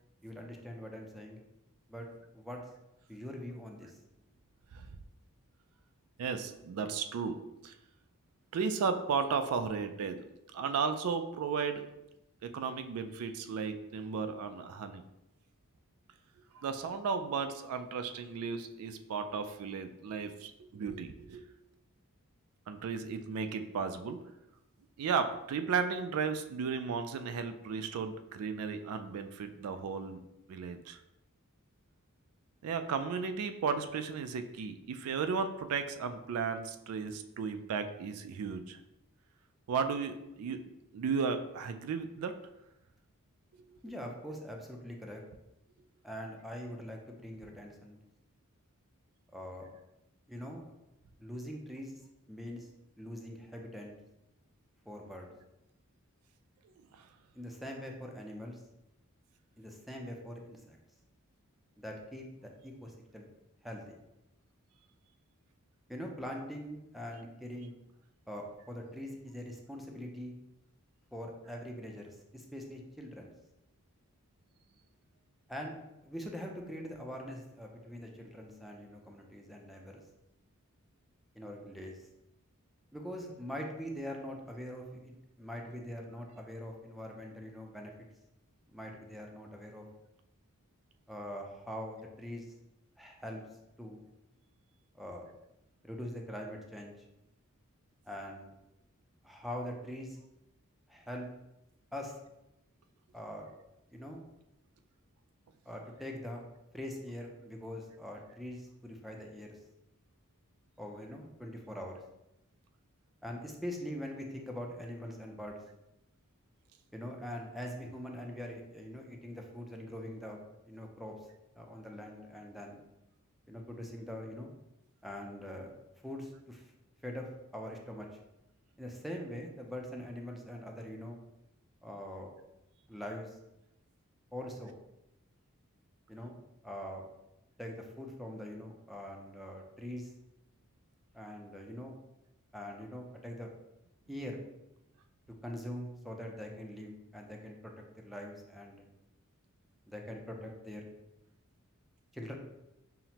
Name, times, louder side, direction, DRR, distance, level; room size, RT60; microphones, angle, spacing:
voice 1, 0.2-1.4 1.9-2.1 2.3-2.6 3.1-4.0 43.8-45.2 46.0-48.0 49.3-49.7 50.3-50.7 51.2-51.9 52.3-52.7 53.0-54.0 54.9-55.3 57.4-58.6 59.6-60.8 61.8-63.3 63.6-64.0 65.9-67.8 68.3-70.4 71.1-73.3 75.5-75.8 76.0-80.0 81.3-82.0 82.9-85.1 85.4-87.9 88.7-89.9 91.1-92.4 93.0-93.4 93.8-94.0 94.9-95.3 95.8-96.9 98.1-98.5 99.2-100.2 100.9-101.3 101.9-102.2 103.1-103.5 103.9-104.2 105.7-106.4 106.7-109.6 110.8-112.0 113.2-115.6 116.9-120.4 120.6-121.1 121.5-122.8 123.5-124.5 125.0-125.7 126.0-126.7 127.0-127.3 127.5-128.1 128.8-131.2 131.8-132.3 132.9-133.4 134.3-134.7 136.1-136.3 136.6-137.0 137.6-140.1 141.1-141.9 142.5-143.5 144.1-144.4 145.4-148.9 149.9-150.9 152.1-152.3, equal, ahead, 0 dB, 0.4 m, -43 dB
voice 2, 6.2-7.7 8.5-10.2 10.5-11.8 12.4-15.0 16.5-21.4 22.7-24.2 25.0-30.2 30.5-31.0 32.6-38.8 39.7-40.6 40.9-42.3 56.9-57.1, right 5 dB, 75° right, 8 dB, 0.3 m, -34 dB
5.7 x 2.1 x 2.8 m, 0.89 s
head